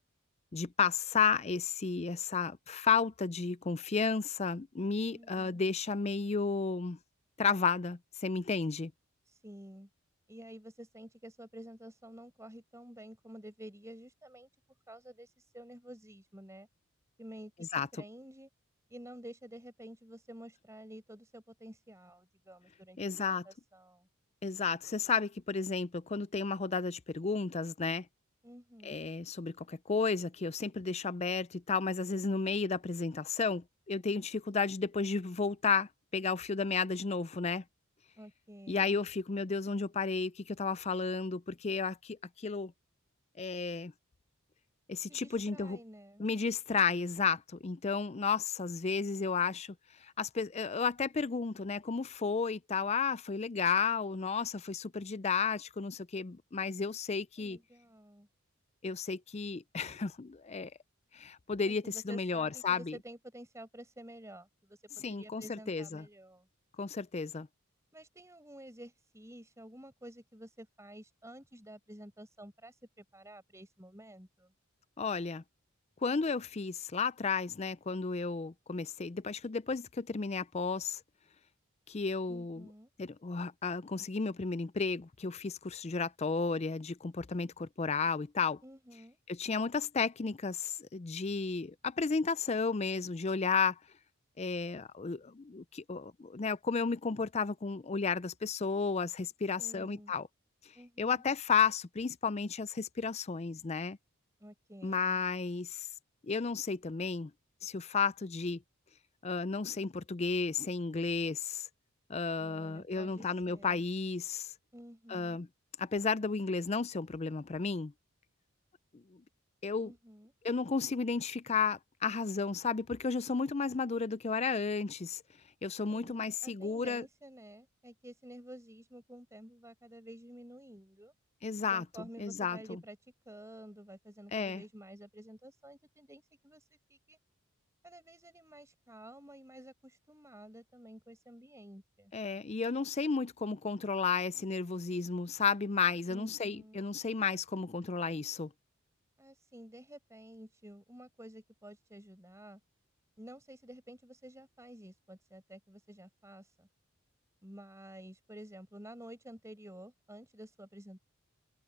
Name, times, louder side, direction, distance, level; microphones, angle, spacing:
voice 1, 0.5-7.0 7.4-8.9 17.7-17.9 23.0-23.4 24.4-28.1 28.8-37.6 38.7-42.7 43.4-43.9 44.9-45.8 46.2-49.7 50.0-57.6 58.8-60.7 61.1-63.0 65.0-66.1 66.8-67.5 75.0-75.4 76.0-81.0 81.9-82.7 83.0-88.6 89.3-93.8 94.4-100.3 101.0-104.0 104.8-105.9 106.3-107.3 107.6-108.6 109.2-111.7 112.1-114.5 115.1-115.5 115.8-117.9 118.9-119.0 119.6-119.9 120.4-125.2 125.6-127.0 131.4-132.8 134.3-134.6 142.1-148.5, left 5 dB, 30° left, 0.4 m, -33 dB
voice 2, 5.0-5.6 9.3-9.9 10.3-14.5 14.9-16.7 17.2-17.5 17.9-18.5 18.9-24.1 28.4-29.0 38.2-39.0 45.1-46.2 57.4-58.3 61.7-66.5 67.9-74.5 82.3-82.9 88.6-89.2 99.6-100.1 100.7-101.3 104.4-105.2 112.4-113.8 114.7-115.4 119.8-120.3 125.8-131.1 131.7-133.0 133.3-136.6 136.9-137.2 137.8-142.1 146.1-146.8 149.2-152.6 153.2-156.7 157.4-161.0, right 1 dB, 15° right, 7.9 m, -51 dB
head